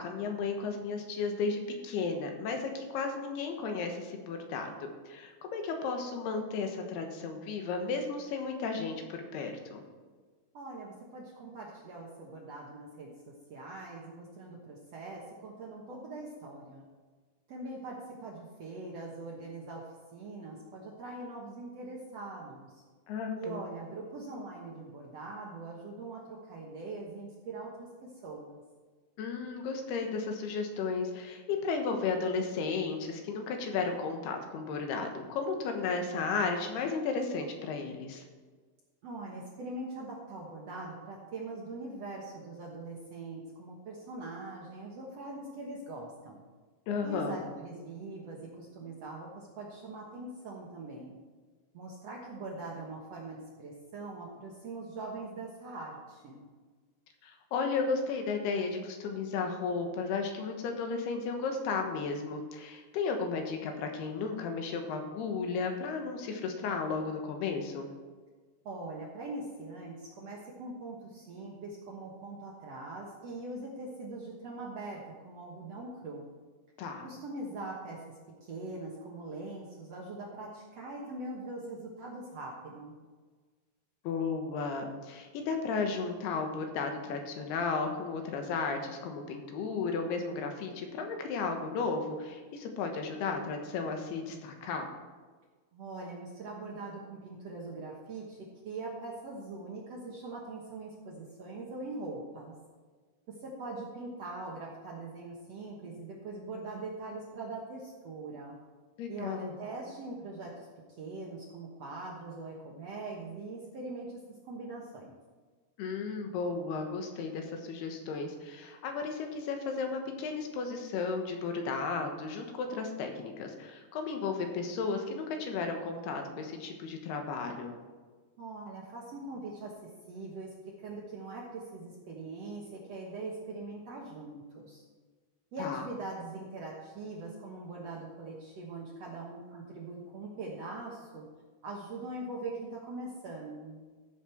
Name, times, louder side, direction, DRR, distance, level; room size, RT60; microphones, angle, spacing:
voice 1, 0.0-9.8 23.1-23.6 29.2-38.2 46.9-47.4 57.2-67.9 76.8-77.1 84.0-94.9 109.0-109.5 115.8-127.7 135.6-135.9, left 4 dB, 85° left, 4 dB, 3.2 m, -34 dB
voice 2, 10.5-16.8 17.5-19.9 20.1-22.8 23.4-28.6 39.0-46.4 47.0-51.1 51.7-56.4 68.7-76.3 77.0-78.0 78.4-83.0 95.7-102.5 103.4-108.6 109.1-110.7 111.0-115.1 128.4-129.7 130.1-134.8 135.5-141.3 141.6-143.8, right 2 dB, 65° right, -2 dB, 1.7 m, -42 dB
14.0 x 7.4 x 4.5 m, 1.4 s
omnidirectional pair, 4.6 m